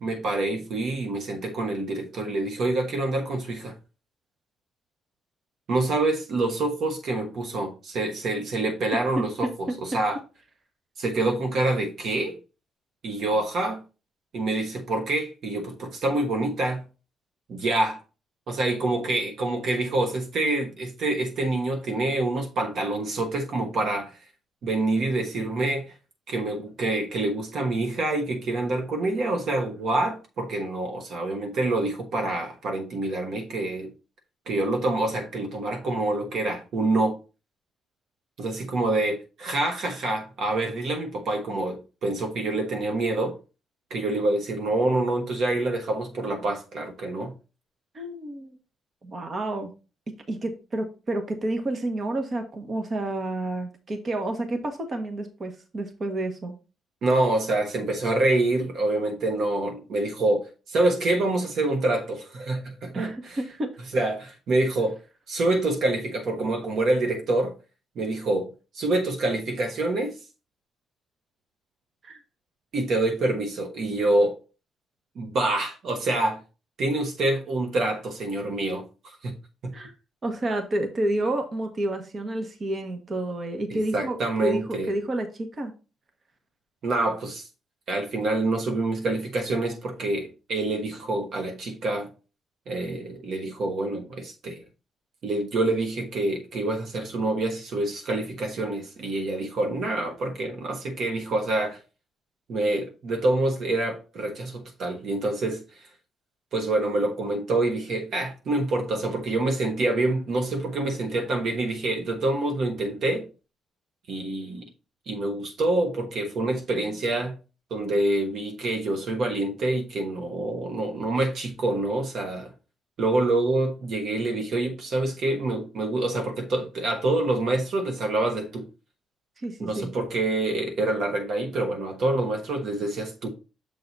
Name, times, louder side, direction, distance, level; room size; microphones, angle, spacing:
voice 1, 0.0-3.8 5.7-10.2 11.0-12.4 13.0-13.8 14.3-16.8 17.5-18.0 18.5-24.2 24.6-25.9 26.3-33.9 34.5-37.2 38.4-43.4 43.9-47.3 57.0-63.4 63.9-65.0 65.3-67.5 67.9-68.5 68.7-70.1 72.7-74.3 75.1-76.4 76.8-79.3 79.6-79.7 83.7-84.9 86.8-87.5 87.9-92.1 92.7-94.6 95.2-101.8 102.5-105.8 106.5-113.3 114.1-114.7 115.1-117.3 117.7-122.5 123.0-128.6 129.6-133.3, right 2 dB, 65° right, 1.2 m, -26 dB
voice 2, 47.9-48.6 49.0-49.7 50.3-56.6 62.9-63.7 72.0-72.2 79.7-79.9 80.2-84.2 84.4-85.7 129.4-129.9, right 1 dB, 40° right, 1.3 m, -30 dB
6.6 x 3.8 x 4.1 m
cardioid pair, 100°, 0 cm